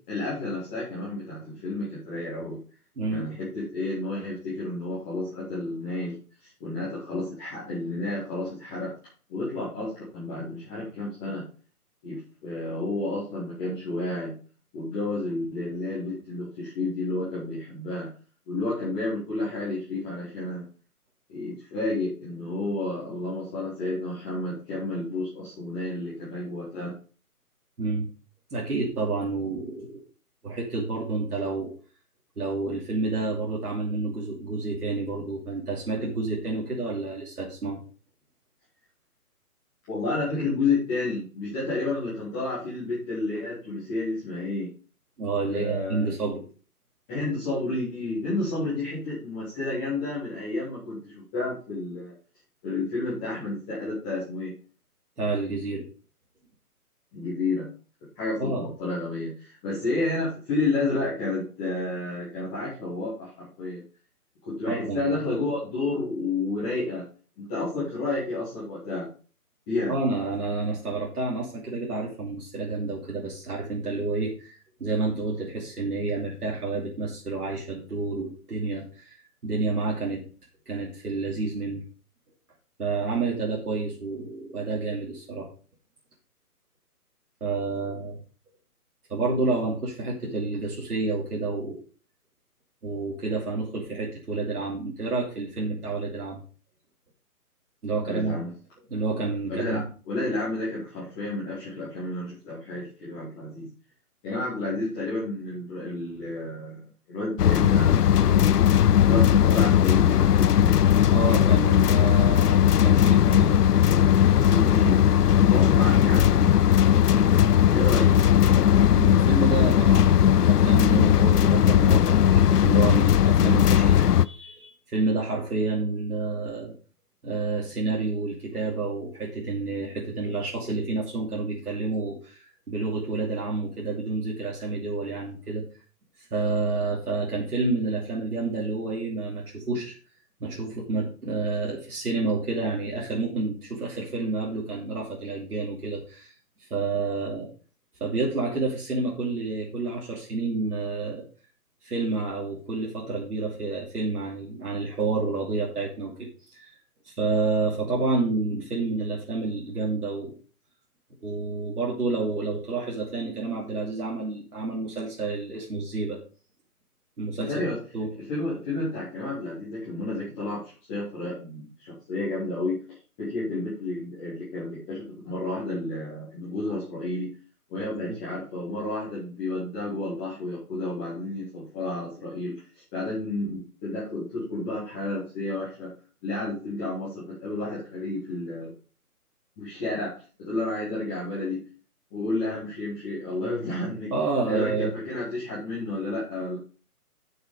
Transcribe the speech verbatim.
القفلة نفسها كمان بتاعة الفيلم كانت رايقة أوي. يعني امم حتة إيه إن هو يفتكر إن هو خلاص قتل نايل، وإن قتل خلاص اتحقق، اللي نايل خلاص اتحرق، ويطلع أصلا بعد مش عارف كام سنة يف- هو أصلا ما كانش واعي، واتجوز اللي اللي هي البنت اللي أخت شريف دي اللي هو كان بيحبها، واللي هو كان بيعمل كل حاجة لشريف علشانها. يتفاجئ إن هو اللهم صل على سيدنا محمد كمل بوس أصلا ونايل اللي كان راكبه وقتها. امم اكيد طبعا و... وحته برضه انت لو لو الفيلم ده برضه اتعمل منه جزء جزء تاني برضه، فانت سمعت الجزء التاني وكده ولا لسه هتسمعه؟ والله أنا فاكر الجزء التاني، مش ده تقريبا اللي كان طالع فيه البت اللي هي التونسية دي اسمها إيه؟ اه اللي هي هند آه، صبري. هند صبري. دي هند صبري دي حتة ممثلة جامدة من أيام ما كنت شفتها في ال- في الفيلم بتاع أحمد السقا ده بتاع اسمه إيه؟ بتاع الجزيرة. الجزيرة. كانت حاجة فوق اه بطارية غبية. بس هي هنا في الفيل الأزرق كانت آه، كانت عايشة الواقع حرفيا. كنت اه بحسها كان داخلة جوه الدور ورايقة. أنت أصلا كان رأيك إيه أصلا وقتها فيها؟ اه انا انا انا استغربتها، انا اصلا كده كده عارفها ممثله جامده وكده، بس عارف انت اللي هو ايه، زي ما انت قلت تحس ان هي مرتاحه وهي بتمثل وعايشه الدور، والدنيا الدنيا معاها كانت كانت في اللذيذ منه، فعملت اداء كويس و- واداء جامد الصراحه. ف... فبرضه لو هنخش في حته الجاسوسيه وكده و... وكده، فهندخل في حته ولاد العم. انت ايه رايك في الفيلم بتاع ولاد العم اللي هو ولاد كريم عم. اللي هو كان ولاد العم كريم ولاد العم ده كان حرفيا من أفشخ الأفلام اللي أنا شفتها في حياتي. كريم عبد العزيز. كريم عبد العزيز تقريبا ال- ال- الواد ده الواد كان طالع كويس. اه كان آه، كان فيه اسمه إيه؟ متواصل معاك يعني. إيه رأيك؟ الفيلم ده من الأفلام اللي هو اللي هو من الأفلام الفشيخة. الفيلم ده حرفيا آه، آه، السيناريو والكتابة، وحتة إن حتة إن الأشخاص اللي فيه نفسهم كانوا بيتكلموا بلغة ولاد العم وكده بدون ذكر أسامي دول يعني وكده. ف... فكان فيلم من الأفلام الجامدة اللي هو إيه ما, ما تشوفوش ما تشوفه ما... آه، في السينما وكده يعني. آخر ممكن تشوف آخر فيلم قبله كان رأفت الهجان وكده. ف... فبيطلع كده في السينما كل كل عشر سنين آه، فيلم، أو كل فترة كبيرة في فيلم عن عن الحوار والقضية بتاعتنا وكده. ف... فطبعا فيلم من الافلام الجامده و... وبرضه لو لو تلاحظ هتلاقي ان كريم عبد العزيز عمل عمل مسلسل اسمه الزيبق. المسلسل ثانية ده بس. شفته؟ الفيلم الفيلم بتاع كريم عبد العزيز ده كان منى زكي طالعة بشخصية بطريقة شخصية جامدة أوي. فكرة البنت اللي, اللي كانت اكتشفت مرة واحدة ال- إن جوزها إسرائيلي، وهي ما كانتش عارفة، ومرة واحدة بيوديها جوه البحر وياخدها وبعدين يصفرها على إسرائيل. بعدين تدخل تدخل بقى في حالة نفسية وحشة، اللي قعدت ترجع مصر فتقابل واحد خليجي في ال- في الشارع، بتقول له أنا عايز أرجع بلدي، ويقول لها امشي امشي الله يرضى عنك. اه تقريبا كان آه، فاكرها بتشحت منه ولا لأ ولا.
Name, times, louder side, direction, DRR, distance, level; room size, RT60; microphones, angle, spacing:
voice 1, 0.1-2.6 3.1-6.1 6.4-8.9 9.3-11.4 12.0-14.3 14.7-18.1 18.5-20.6 21.3-26.9 39.9-44.7 45.4-46.1 47.1-52.1 52.6-54.5 57.1-57.7 58.2-63.8 64.4-67.0 67.4-69.1 69.7-70.0 98.0-98.5 99.5-103.7 104.2-108.5 109.0-110.8 114.4-115.0 115.4-116.6 117.7-118.3 167.4-167.8 168.3-172.8 173.2-177.3 177.7-185.9 186.2-188.7 189.6-191.6 192.1-194.1 194.4-196.6, left 2 dB, 5° left, -10 dB, 0.7 m, -31 dB
voice 2, 3.0-3.3 27.8-28.1 28.5-30.0 30.4-31.7 32.4-37.8 45.2-46.5 55.2-55.9 58.4-58.7 64.7-65.1 69.9-79.1 79.4-80.2 80.7-81.8 82.8-85.5 87.4-88.2 89.1-91.8 92.8-96.4 97.8-98.4 98.9-99.8 111.1-113.6 117.9-118.1 118.8-126.7 127.2-135.6 136.3-139.9 140.4-146.3 146.6-147.5 148.0-151.3 151.8-156.7 157.0-160.3 161.2-166.2 167.2-167.6 167.9-168.1 194.1-195.0, right 3 dB, 75° right, -3 dB, 3.0 m, -29 dB
sound 1, 107.4-124.3, left 10 dB, 80° left, 0.6 m, -18 dB
8.3 x 6.5 x 5.0 m, 0.38 s
figure-of-eight pair, 150°, 46 cm